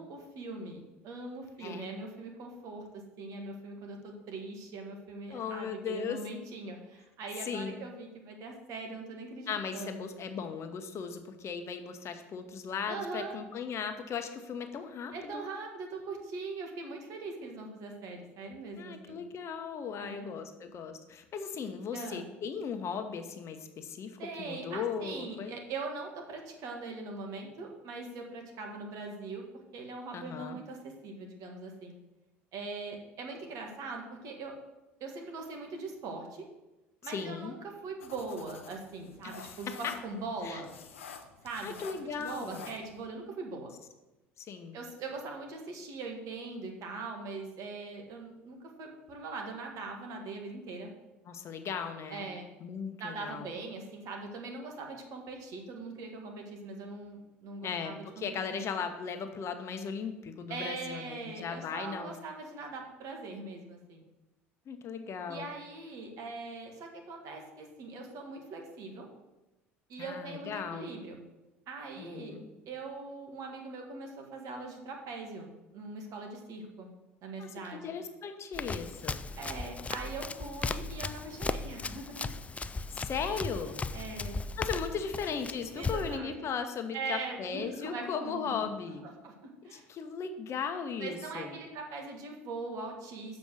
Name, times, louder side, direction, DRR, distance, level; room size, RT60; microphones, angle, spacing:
voice 1, 0.0-2.9 3.2-10.3 12.9-13.4 15.1-19.3 20.0-20.4 21.9-22.2 24.2-29.4 29.7-31.9 32.5-34.5 35.0-36.5 37.0-37.6 37.8-40.7 41.4-41.7 42.1-43.7 44.7-50.9 52.1-52.5 53.0-58.2 58.5-58.7 60.5-64.0 65.3-69.1 69.9-71.2 71.7-72.4 72.7-76.9 77.2-78.0 79.4-82.3 83.9-84.4 85.8-86.3 86.9-88.6 89.0-89.8 91.0-93.4, right 3 dB, 55° right, 2 dB, 1.7 m, -41 dB
voice 2, 1.6-1.9 5.3-6.2 7.4-7.8 9.5-15.4 18.8-25.5 30.1-30.6 37.0-37.6 39.2-39.9 40.4-40.6 41.6-42.7 44.4-44.8 51.3-52.3 52.6-53.5 57.6-62.1 64.7-65.5 70.0-70.9 72.0-72.5 77.4-79.2 82.9-83.8 84.6-89.1 89.6-91.6, left 6 dB, 45° left, 7 dB, 1.0 m, -37 dB
sound 1, 38.0-43.1, left 7 dB, 80° left, 0.7 m, -49 dB
Run, 78.5-86.2, left 3 dB, 20° left, 0.4 m, -37 dB
7.1 x 5.3 x 6.2 m, 1.0 s
hypercardioid pair, 70°, 7 cm